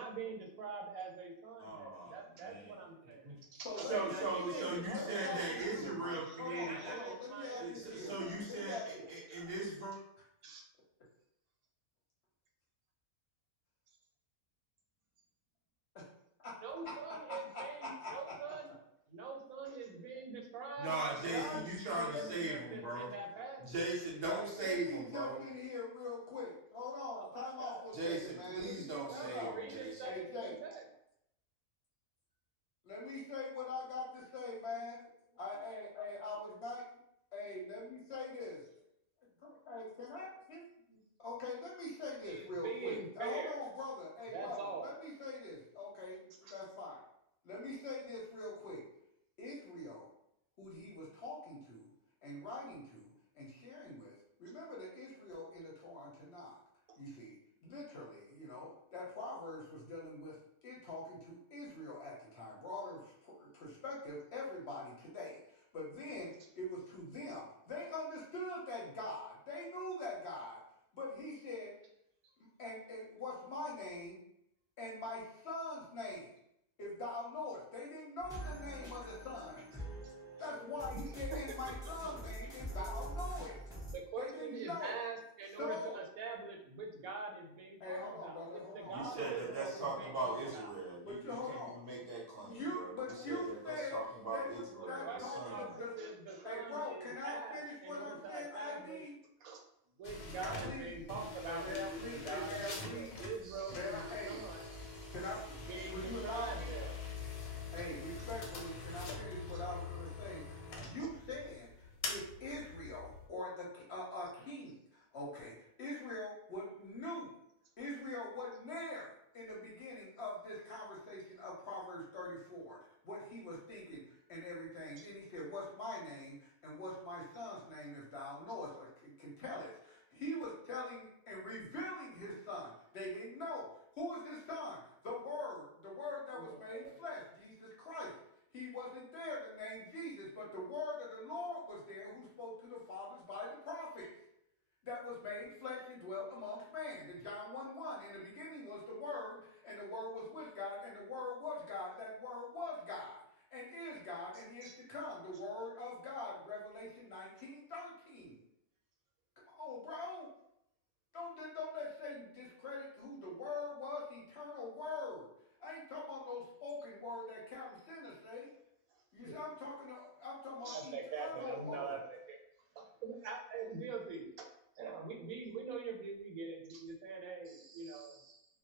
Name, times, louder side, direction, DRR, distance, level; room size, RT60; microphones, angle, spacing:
voice 1, 0.0-5.8 6.6-7.9 9.3-9.5 10.4-10.6 16.6-18.7 19.1-23.8 27.1-27.9 29.1-30.8 42.2-43.6 44.3-44.9 46.4-46.5 80.4-80.5 80.9-81.0 81.3-81.4 83.9-90.7 93.1-93.2 94.8-99.0 99.4-99.6 100.0-105.1 105.6-107.2 109.5-109.6 125.0-125.1 136.3-137.0 154.3-154.7 169.2-169.4 170.6-172.4 172.7-174.5 174.8-178.4, right 4 dB, 90° right, 1 dB, 1.0 m, -45 dB
voice 2, 1.6-2.8 3.0-3.4 3.9-6.9 7.6-10.0 20.8-23.1 23.6-25.4 27.9-30.0 88.9-93.0 93.2-95.7, right 2 dB, 55° right, -4 dB, 0.8 m, -40 dB
voice 3, 3.6-9.1 15.9-16.1 16.4-16.5 17.5-18.1 21.2-21.6 21.9-22.4 24.3-29.5 30.0-30.6 32.8-35.0 35.3-36.8 37.3-38.6 39.4-47.0 47.4-48.8 49.4-50.1 50.6-51.9 52.2-54.1 54.4-56.6 57.0-60.4 60.6-70.6 70.9-71.7 72.6-74.2 74.8-76.3 76.8-79.7 80.4-83.6 84.2-84.9 85.6-86.0 87.8-90.5 91.1-91.8 92.4-94.0 94.3-95.9 96.4-99.2 100.4-100.9 101.5-103.1 103.7-104.4 105.1-106.7 107.7-117.3 117.8-122.8 123.0-133.7 134.0-138.1 138.5-144.1 144.8-153.2 153.5-158.4 159.5-160.3 161.1-165.3 165.6-168.5 169.1-172.0, left 2 dB, 60° left, -4 dB, 0.8 m, -44 dB
sound 1, 78.2-84.0, right 1 dB, 5° right, 0.4 m, -45 dB
sound 2, 100.0-113.3, left 4 dB, 85° left, 1.0 m, -45 dB
2.2 x 2.0 x 2.7 m, 0.77 s
omnidirectional pair, 1.4 m